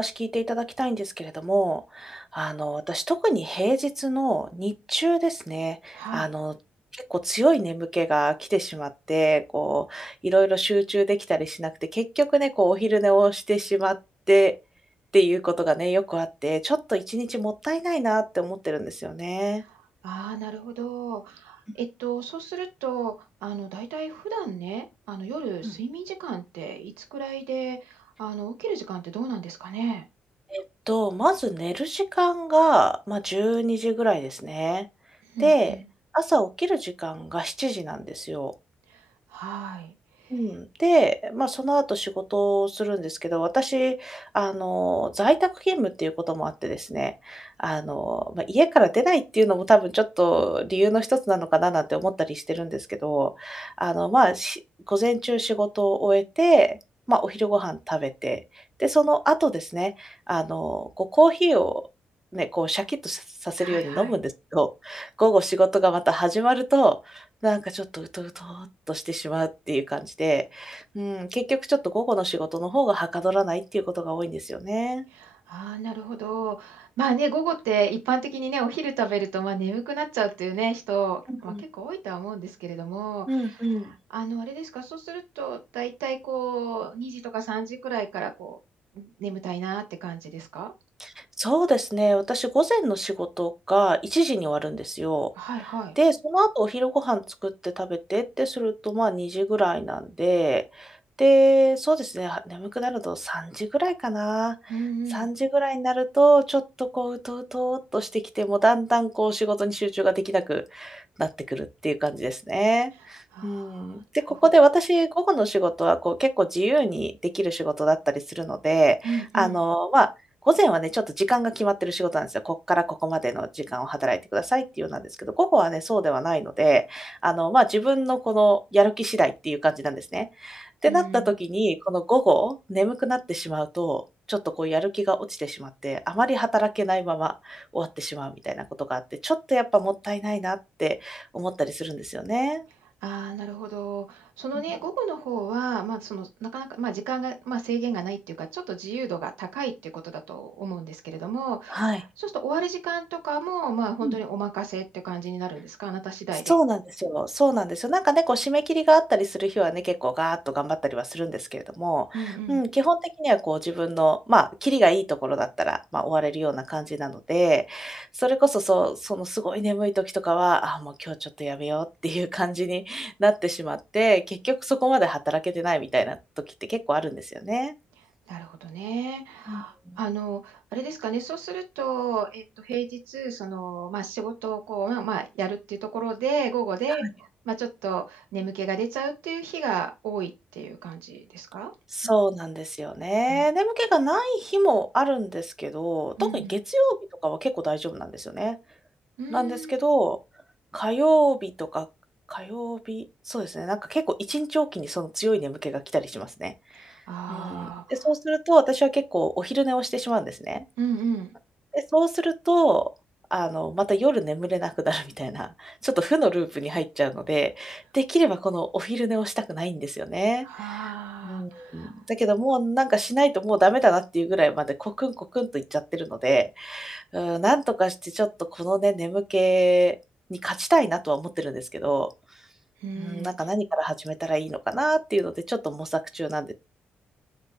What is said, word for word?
話聞いていただきたいんですけれども、あの、私特に平日の日中ですね、はい。あの、結構強い眠気が来てしまって、こう、いろいろ集中できたりしなくて、結局ね、こうお昼寝をしてしまってっていうことがね、よくあって、ちょっといちにちもったいないなって思ってるんですよね。ああ、なるほど。えっと、そうすると、あの、だいたい普段ね、あの、夜うん。睡眠時間っていつくらいで、あの、起きる時間ってどうなんですかね？えっと、まず寝る時間が、ま、じゅうにじぐらいですね。うんうん。で、朝起きる時間がしちじなんですよ。はい。うん。で、ま、その後仕事をするんですけど、私、あの、在宅勤務っていうこともあってですね、あの、ま、家から出ないっていうのも多分ちょっと理由の一つなのかななんて思ったりしてるんですけど、あの、まあ、し午前中仕事を終えて、ま、お昼ご飯食べて、で、その後ですね、あの、こうコーヒーをね、こうシャキッとささせるように飲むんはいはい。ですけど、午後仕事がまた始まると、なんかちょっとうとうとっとしてしまうっていう感じで、うん、結局ちょっと午後の仕事の方がはかどらないっていうことが多いんですよね。ああ、なるほど。まあね、午後って一般的にね、お昼食べると、ま、眠くなっちゃうっていうね、人、ま、うん。結構多いとは思うんですけれども、うんうん。あの、あれですか、そうするとだいたいこうにじとかさんじくらいからこう、ん、眠たいなって感じですか？そうですね、私午前の仕事がいちじに終わるんですよ。はいはい。で、その後お昼ご飯作って食べてってすると、まあ、にじぐらいなんで、で、そうですね、は眠くなるとさんじぐらいかな。うんうん。さんじぐらいになると、ちょっとこう、うとうとっとしてきて、もうだんだんこう仕事に集中ができなくなってくるっていう感じですね。うん。ああ、で、ここでなるほど。私、午後の仕事はこう結構自由にできる仕事だったりするので、うんうん。あの、まあ、午前はね、ちょっと時間が決まってる仕事なんですよ。こっからここまでの時間を働いてくださいっていうようなんですけど、午後はね、そうではないので、あの、まあ、自分のこのやる気次第っていう感じなんですね。ってなったうん。時に、この午後、眠くなってしまうと、ちょっとこうやる気が落ちてしまって、あまり働けないまま終わってしまうみたいなことがあって、ちょっとやっぱもったいないなって思ったりするんですよね。ああ、なるほど。そのね、午後の方は、まあ、その、なかなか、まあ、時間が、まあ、制限がないっていうか、ちょっと自由度が高いっていうことだと思うんですけれども、はい。そうすると終わる時間とかも、まあ、うん。本当にお任せって感じになるんですか？あなた次第で。そうなんですよ。そうなんですよ。なんかね、こう締め切りがあったりする日はね、結構ガーッと頑張ったりはするんですけれども、うんうん。うん、基本的にはこう自分の、まあ、切りがいいところだったら、まあ、終われるような感じなので、それこそ、そう、そのすごい眠い時とかは、あ、もう今日ちょっとやめようっていう感じになってしまって、結局そこまで働けてないみたいな時って結構あるんですよね。なるほどね。うん。あの、あれですかね、そうすると、えっと、平日、その、まあ、仕事をこう、まあまあ、やるっていうところで、午後で、まあ、ちょっと眠気が出ちゃうっていう日が多いっていう感じですか？そうなんですようん。ね。眠気がない日もあるんですけど、特にうん。月曜日とかは結構大丈夫なんですよね。うなんですけーん。ど、火曜日とか火曜日、そうですね、なんか結構いちにちおきにその強い眠気が来たりしますね。うん。で、ああ。そうすると、私は結構お昼寝をしてしまうんですね。うんうん。で、そうすると、あの、また夜眠れなくなるみたいな、ちょっと負のループに入っちゃうので、できればこのお昼寝をしたくないんですよね。うはあ。ん、うん。だけどもうなんかしないともうダメだなっていうぐらいまでコクンコクンといっちゃってるので、うん、なんとかしてちょっとこのね、眠気に勝ちたいなとは思ってるんですけど、うん、うん。なんか何から始めたらいいのかなっていうので、ちょっと模索中なんで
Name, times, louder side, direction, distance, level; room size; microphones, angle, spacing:
voice 1, 0.0-6.5 6.9-14.0 14.3-14.5 15.1-19.6 25.6-25.7 30.5-34.9 35.4-35.7 36.1-38.5 40.3-54.6 54.9-56.8 57.1-58.4 58.8-61.8 62.3-75.0 81.3-81.6 83.3-83.9 91.0-95.3 96.0-104.7 105.1-120.1 120.4-134.0 134.3-142.6 151.7-152.0 154.0-154.2 156.5-176.2 176.7-177.7 179.5-180.0 186.9-187.1 191.9-197.0 197.2-198.6 199.3-200.2 200.7-201.9 202.3-206.5 206.8-206.9 207.3-210.6 211.7-212.9 213.3-220.9 221.2-230.0 230.3-232.1 233.0-236.5, right 1 dB, 10° right, 0.5 m, -24 dB
voice 2, 5.9-6.3 20.0-23.1 23.4-30.0 35.3-35.9 38.9-39.0 39.3-39.9 63.6-64.1 75.1-88.6 88.9-90.7 95.4-95.9 104.7-105.3 113.3-113.9 114.3-114.4 119.0-119.6 130.9-131.3 143.0-156.5 162.1-162.6 178.3-187.0 187.4-191.7 193.3-193.4 196.2-196.5 199.2-199.8 206.7-207.8 210.8-211.3 220.4-221.9 232.8-233.3, right 7 dB, 90° right, 0.5 m, -31 dB
3.0 x 2.5 x 3.2 m
supercardioid pair, 55°, 4 cm